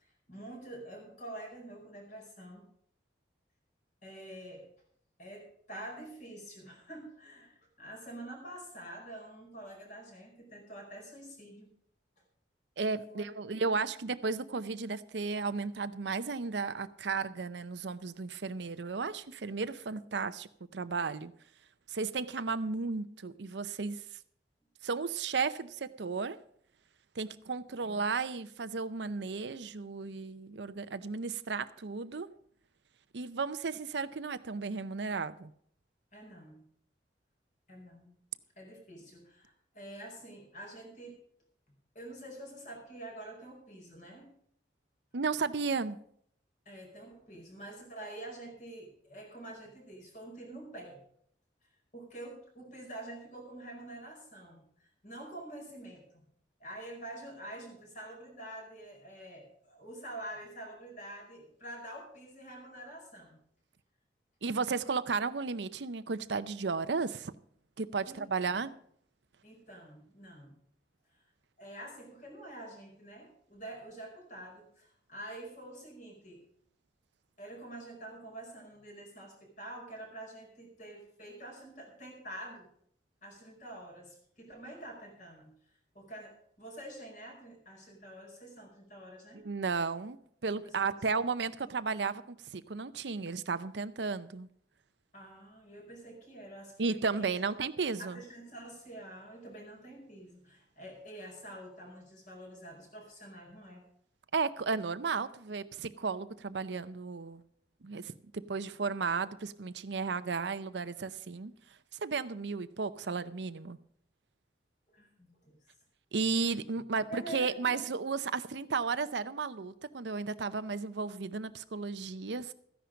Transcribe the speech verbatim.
Muito, eu, colega meu com depressão, é, é, tá difícil. A semana passada, um colega da gente tentou até suicídio. É, eu, eu acho que depois do Covid deve ter aumentado mais ainda a carga, né, nos ombros do enfermeiro. Eu acho o enfermeiro fantástico o trabalho. Vocês têm que amar muito e vocês são os chefes do setor, tem que controlar e fazer o manejo e orga- administrar tudo. E vamos ser sinceros que não é tão bem remunerado. É não, é não. É difícil. É assim, a gente. Eu não sei se você sabe que agora tem um piso, né? Não sabia. É, tem um piso, mas daí a gente, é como a gente diz, foi um tiro no pé. Porque o, o piso da gente ficou como remuneração, não como vencimento. Aí ele vai, ju- aí junto salubridade, é, é, o salário e salubridade, para dar o piso e remuneração. E vocês colocaram algum limite em quantidade de horas que pode trabalhar? Então, não. É assim, porque não é a gente, né? O, de, o executado. Aí foi o seguinte, era como a gente estava conversando no dia desse no hospital, que era para a gente ter feito, acho, tentado as trinta horas, que também está tentando. Porque vocês têm, né? As trinta horas, vocês são trinta horas, né? Não, pelo, Vocês. até o momento que eu trabalhava com psico, não tinha, eles estavam tentando. Ah, eu pensei que era. Acho que E foi também não tem piso. assistente social e também não tem piso. É, e a saúde está muito desvalorizada, os profissionais não é. É, é normal tu ver psicólogo trabalhando res- depois de formado, principalmente em R H, em lugares assim, recebendo mil e pouco salário mínimo. Meu Deus. E, mas, É porque, mesmo. mas os- as trinta horas era uma luta quando eu ainda estava mais envolvida na psicologia.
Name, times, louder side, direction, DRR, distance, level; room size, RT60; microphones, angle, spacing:
voice 1, 0.0-2.6 4.0-4.6 5.2-11.7 13.1-13.6 27.8-28.0 36.1-36.6 37.7-38.1 38.5-41.2 41.9-44.3 46.6-51.0 51.6-56.2 56.6-63.4 68.1-68.6 69.4-70.6 71.1-71.2 71.6-76.4 77.4-82.7 83.2-85.5 85.9-89.5 90.6-90.9 95.1-97.3 98.0-103.8 114.9-115.5 117.0-117.9, right 1 dB, 45° left, 1 dB, 5.1 m, -47 dB
voice 2, 12.8-21.3 21.9-24.0 24.8-26.4 27.1-32.3 33.1-35.5 45.1-46.0 64.4-67.3 67.8-68.7 89.3-90.2 90.4-94.5 96.8-98.2 104.3-107.4 107.8-113.8 116.1-122.5, right 4 dB, 75° right, 13 dB, 0.7 m, -34 dB
14.0 x 10.5 x 5.1 m, 0.64 s
head